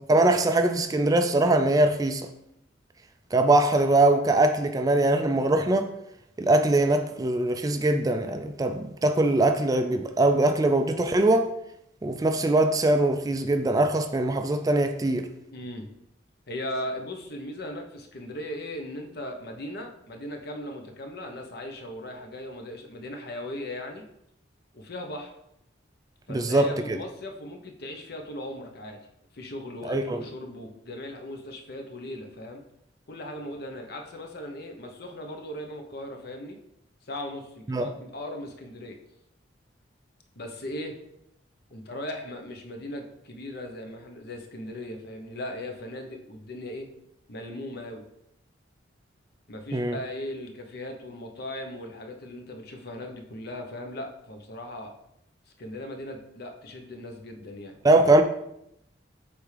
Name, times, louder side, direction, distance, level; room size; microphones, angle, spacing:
voice 1, 0.1-2.3 3.3-5.9 6.4-11.5 12.0-15.3 26.3-27.0 29.8-30.2 37.7-37.9 49.7-50.0 57.8-58.2, right 2 dB, 20° right, 0.3 m, -22 dB
voice 2, 15.5-15.9 16.5-24.1 24.7-25.3 26.3-29.0 29.3-32.6 33.1-36.6 37.1-39.0 40.4-41.0 41.7-46.9 47.3-48.0 49.5-54.9 55.6-57.8, left 1 dB, 55° left, 0.8 m, -38 dB
8.1 x 3.5 x 3.3 m
head